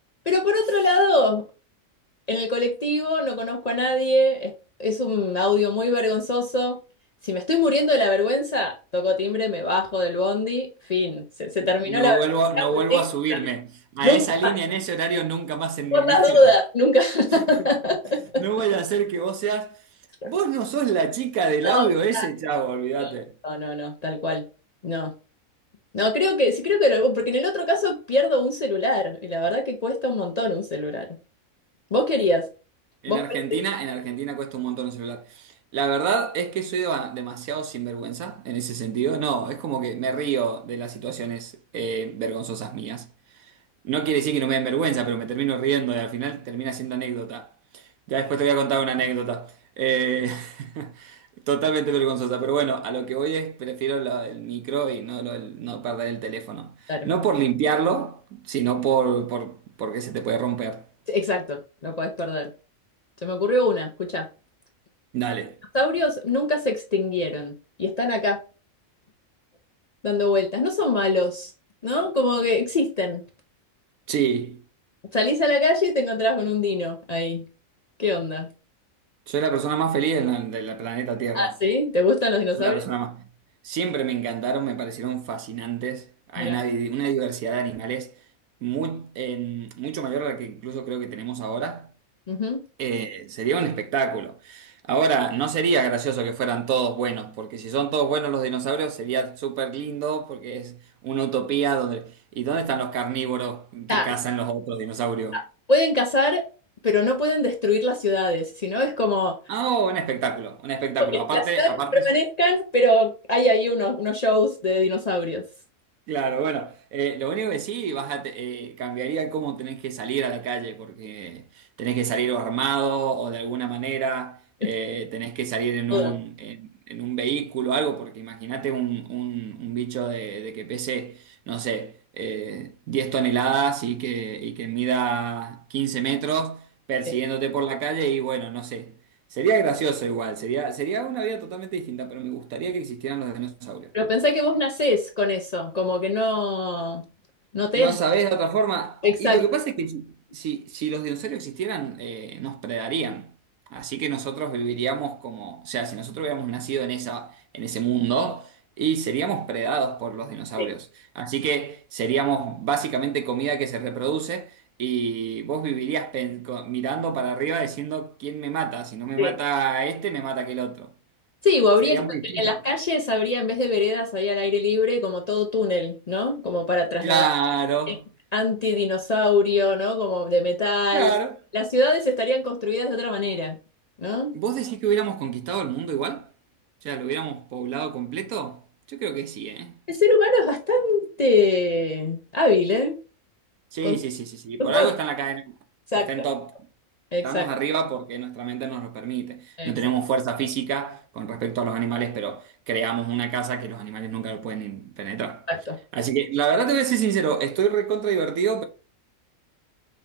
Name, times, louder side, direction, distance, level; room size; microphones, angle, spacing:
voice 1, 0.3-1.4 2.3-4.5 4.8-6.8 7.2-12.2 12.6-13.4 14.0-14.5 15.9-18.4 20.2-20.3 21.6-21.9 22.1-22.3 23.0-23.1 23.4-24.4 24.8-25.1 25.9-31.1 31.9-32.4 33.1-33.2 56.9-57.1 61.1-62.5 63.2-64.3 65.7-67.5 67.8-68.4 70.0-71.5 71.8-73.2 75.1-77.4 78.0-78.5 81.3-82.8 86.4-86.6 92.3-92.6 103.9-104.1 105.7-106.4 106.8-109.3 111.1-115.4 124.6-124.7 125.9-126.1 143.9-147.0 147.5-148.0 149.0-149.4 160.6-160.7 169.2-169.3 171.4-177.3 177.9-178.0 178.3-181.1 181.5-183.6 184.0-184.3 189.9-192.9 193.8-194.0 194.6-194.9 195.9-196.2 197.1-197.5 199.6-199.7 205.5-205.8, left 2 dB, 45° left, 0.5 m, -22 dB
voice 2, 11.6-16.5 17.3-17.4 18.4-19.7 20.2-23.3 33.0-43.1 43.8-47.5 47.7-56.7 57.0-60.8 65.1-65.6 74.1-74.6 79.3-81.5 82.5-83.2 83.6-88.1 88.6-91.9 92.8-100.8 101.0-105.4 109.5-112.1 116.1-138.9 139.3-143.9 147.7-153.3 153.7-160.9 161.1-164.5 164.8-170.9 171.8-172.6 177.0-178.0 180.9-181.4 184.3-186.3 186.8-188.6 188.9-189.8 193.7-195.4 196.1-196.5 197.2-205.4 205.9-208.6, right 7 dB, 85° right, 1.2 m, -27 dB
5.2 x 3.6 x 2.8 m
omnidirectional pair, 1.4 m